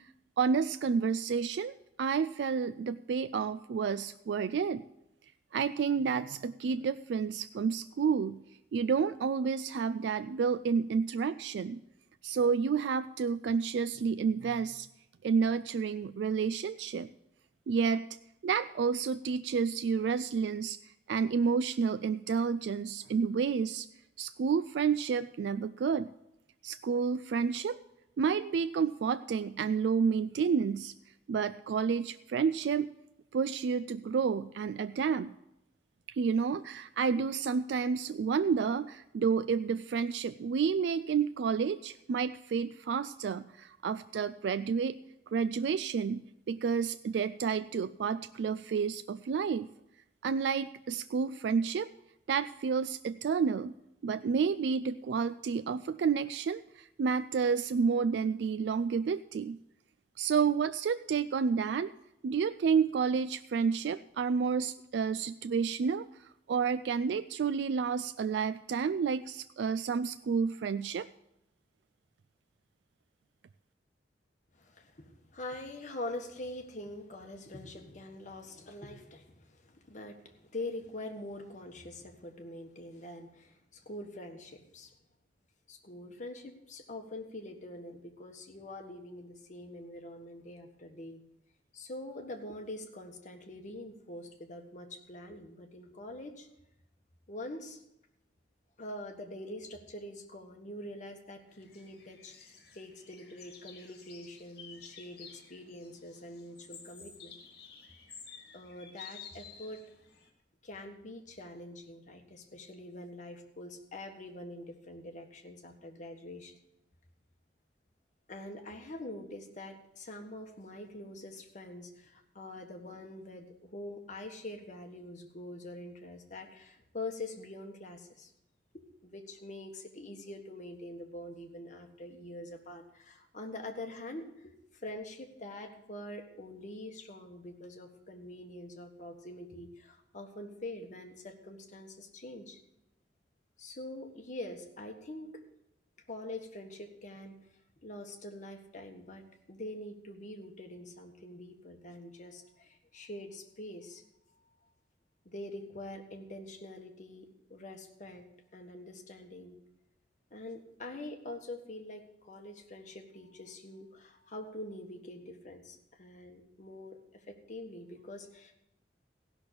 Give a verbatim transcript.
Honest conversation, I felt the payoff was worth it. I think that's a key difference from school. You don't always have that built in interaction, so you have to consciously invest in nurturing relationship. Yet, that also teaches you resilience and emotional intelligence in ways school friendship never could. School friendship might be comforting and low maintenance, but college friendship push you to grow and adapt. You know, I do sometimes wonder, though, if the friendship we make in college might fade faster after graduate graduation because they're tied to a particular phase of life. Unlike a school friendship that feels eternal, but maybe the quality of a connection matters more than the longevity. So, what's your take on that? Do you think college friendship are more uh, situational, or can they truly last a lifetime like uh, some school friendship? I honestly think college friendship can last a lifetime, but they require more conscious effort to maintain than school friendships. School friendships often feel eternal because you are living in the same environment day after day. So the bond is constantly reinforced without much planning. But in college, once uh, the daily structure is gone, you realize that keeping in touch takes deliberate communication, shared experiences, and mutual commitment. Uh, that effort can be challenging, right? Especially when life pulls everyone in different directions after graduation. And I have noticed that some of my closest friends are the one with whom I share values, goals, or interests that persist beyond classes, which makes it easier to maintain the bond even after years apart. On the other hand, friendship that were only strong because of convenience or proximity often fade when circumstances change. So, yes, I think college friendship can last a lifetime, but they need to be rooted in something deeper than just shared space. They require intentionality, respect, and understanding. And I also feel like college friendship teaches you how to navigate difference and more effectively because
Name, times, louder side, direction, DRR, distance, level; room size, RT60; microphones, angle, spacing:
voice 1, 0.4-1.7 2.0-4.8 5.5-8.4 8.7-11.8 12.2-14.9 15.2-17.1 17.7-18.0 18.4-20.8 21.1-23.9 24.2-26.1 26.6-27.8 28.2-30.9 31.3-32.9 33.3-35.3 36.2-45.0 45.3-49.7 50.2-51.9 52.3-53.7 54.0-59.6 60.2-61.9 62.2-66.1 66.5-71.1, right 6 dB, 75° right, 13 dB, 0.3 m, -30 dB
voice 2, 74.5-84.9 85.7-91.2 91.7-96.5 97.3-97.8 98.8-107.4 108.5-109.9 110.6-116.6 118.3-128.3 128.7-142.6 143.6-145.4 146.1-147.4 147.8-154.0 155.2-158.3 158.5-159.5 160.3-168.5, left 1 dB, 45° left, 4 dB, 1.5 m, -45 dB
sound 1, 101.5-110.3, left 6 dB, 65° left, 1.9 m, -52 dB
15.5 x 6.2 x 6.8 m, 0.85 s
head